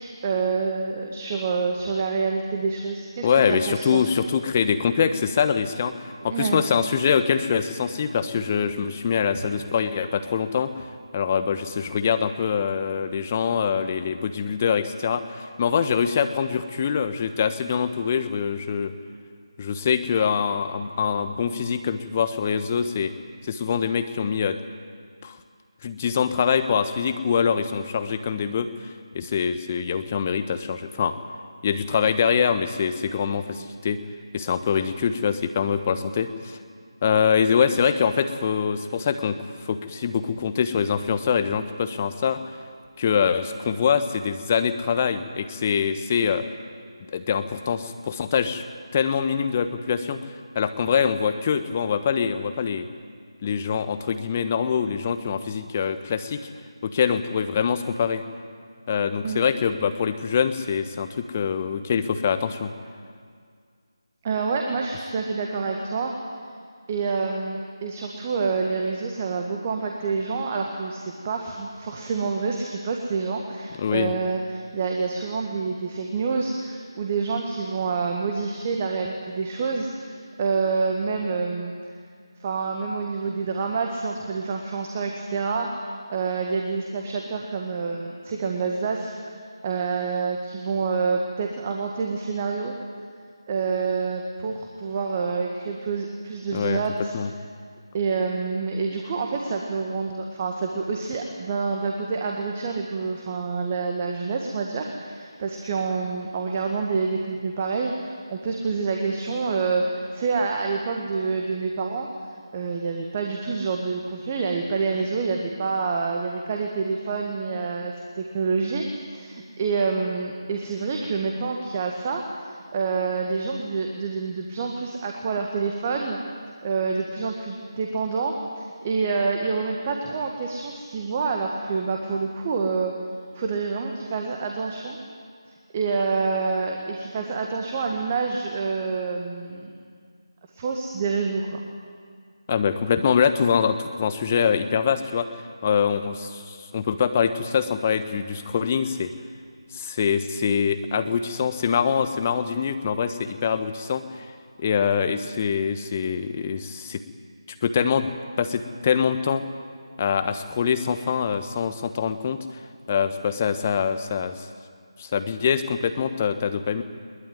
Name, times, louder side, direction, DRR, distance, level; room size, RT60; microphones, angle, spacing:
voice 1, 0.0-4.0 6.2-6.6 59.2-59.5 64.2-66.1 66.9-81.7 82.4-89.1 89.6-92.7 93.5-97.1 97.9-112.1 112.5-126.2 126.6-132.9 133.4-135.0 135.7-139.7 140.6-141.6, right 4 dB, 25° right, 2 dB, 1.7 m, -27 dB
voice 2, 3.2-10.7 11.1-18.9 19.6-23.1 23.4-24.6 25.2-25.4 25.8-28.9 29.1-31.1 31.6-34.0 34.3-36.6 37.0-42.4 43.0-46.4 47.1-48.6 48.9-50.2 50.5-52.9 53.4-56.4 56.8-58.2 58.9-62.7 73.8-74.1 96.5-96.8 97.1-97.3 142.5-145.3 145.6-149.1 149.7-154.2 154.6-157.0 157.6-158.1 158.4-159.4 160.0-162.6 162.9-164.5 165.0-166.8, left 7 dB, 25° left, 10 dB, 1.2 m, -24 dB
21.5 x 21.0 x 9.6 m, 2.1 s
figure-of-eight pair, 160°, 3 cm